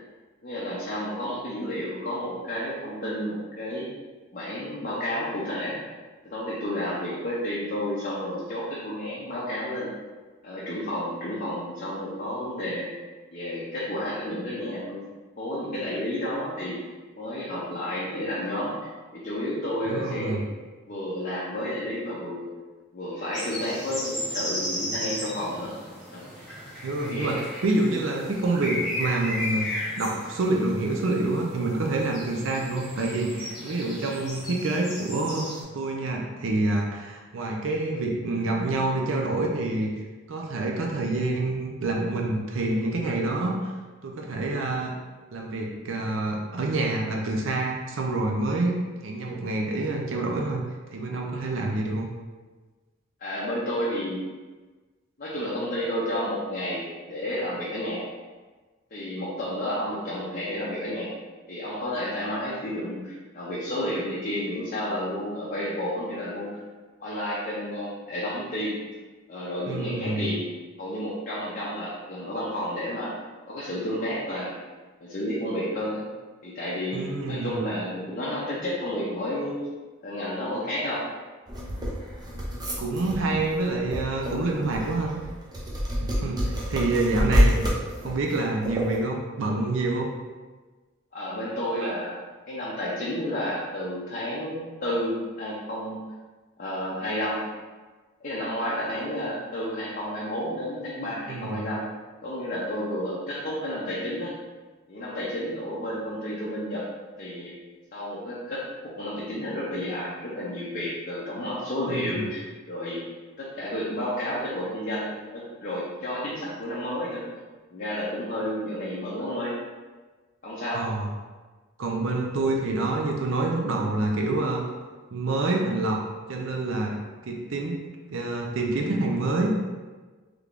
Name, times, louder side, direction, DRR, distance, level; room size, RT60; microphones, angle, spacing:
voice 1, 0.4-3.9 4.3-5.8 6.2-9.9 10.4-12.9 13.3-15.0 15.4-16.8 17.2-18.8 19.1-20.4 20.9-22.5 22.9-25.7 26.1-26.4 27.0-27.4 53.2-54.3 55.2-58.0 58.9-61.1 61.5-66.5 67.0-68.8 69.3-70.5 70.8-73.1 73.5-74.5 75.0-76.0 76.4-79.6 80.0-81.1 91.1-92.2 92.5-96.0 96.6-97.5 98.2-101.9 102.2-104.3 104.9-106.8 107.2-107.6 107.9-113.1 113.4-117.2 117.7-119.5 120.4-120.9, left 1 dB, 40° left, -7 dB, 0.5 m, -31 dB
voice 2, 19.9-20.4 26.8-29.7 30.0-35.5 35.7-39.9 40.3-43.7 44.0-44.9 45.3-48.7 49.0-50.6 50.9-52.1 69.7-70.3 76.9-77.6 82.8-85.1 86.0-87.7 88.0-90.1 91.8-91.9 101.3-101.6 111.9-112.3 120.7-121.1 121.8-124.6 125.1-126.0 126.3-126.9 127.2-127.8 128.1-129.6, right 2 dB, 70° right, 0 dB, 0.4 m, -27 dB
sound 1, 23.3-35.6, left 1 dB, 5° right, 1.2 m, -35 dB
sound 2, 81.5-89.0, equal, 20° right, 0.5 m, -27 dB
3.3 x 3.3 x 2.5 m, 1.3 s
head